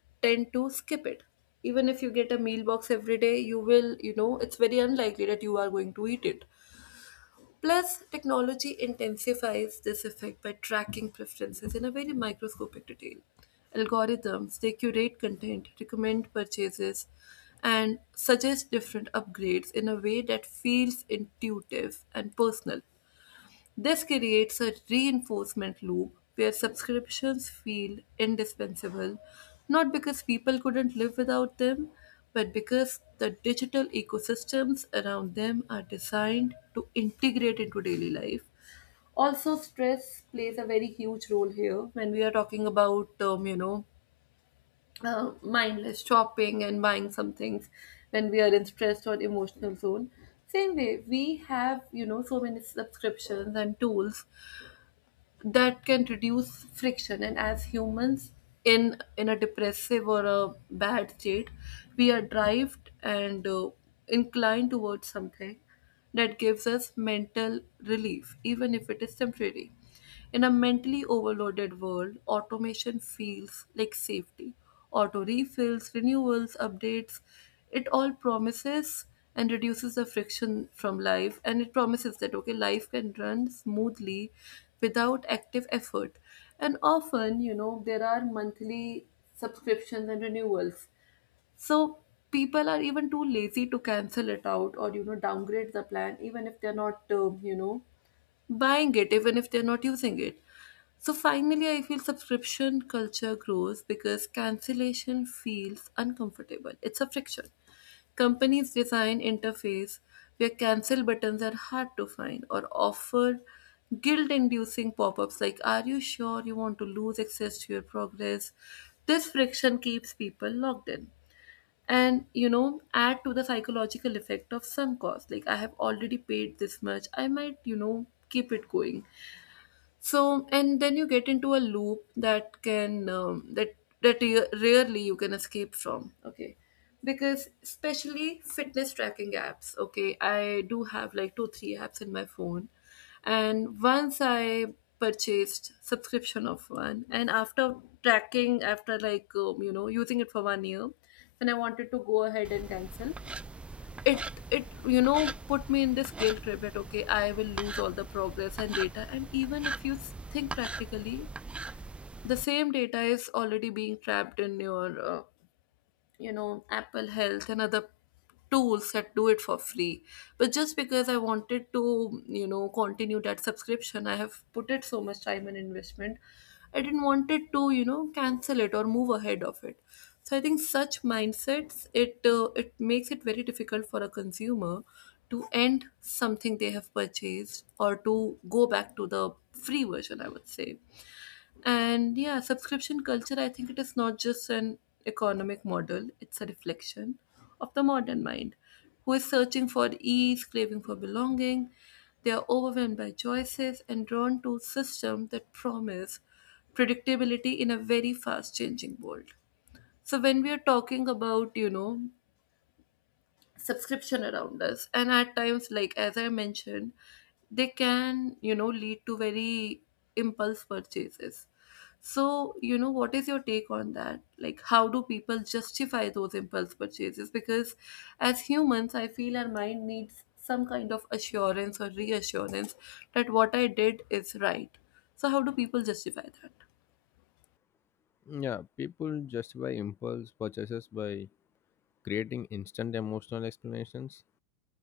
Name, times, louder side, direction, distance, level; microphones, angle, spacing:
voice 1, 0.2-1.2 1.6-6.4 6.7-7.2 7.6-13.2 13.7-17.4 17.6-22.8 23.3-23.4 23.8-26.1 26.4-38.8 39.2-43.8 45.0-50.1 50.5-54.8 55.4-58.3 58.6-62.8 63.0-63.7 64.1-65.6 66.1-69.7 70.0-74.5 74.9-79.0 79.4-89.0 89.4-90.8 91.6-92.0 92.3-97.8 98.5-100.7 101.0-107.5 107.8-113.6 113.9-121.1 121.5-121.6 121.9-129.6 130.0-133.7 134.0-136.5 137.0-144.7 145.0-153.1 154.0-161.3 162.2-165.3 166.2-167.9 168.5-176.2 176.7-189.3 189.6-194.8 195.1-196.1 196.4-197.2 197.6-198.5 199.1-206.2 206.8-209.2 210.1-212.1 213.7-217.2 217.5-219.8 220.2-221.3 221.7-230.1 230.5-234.7 235.2-236.3, left 22 dB, 60° left, 0.8 m, -31 dB
sound 1, 152.4-162.5, right 3 dB, 10° right, 2.1 m, -41 dB
voice 2, 238.3-241.3 242.0-244.2, left 9 dB, 20° left, 0.4 m, -36 dB
hypercardioid pair, 130°, 13 cm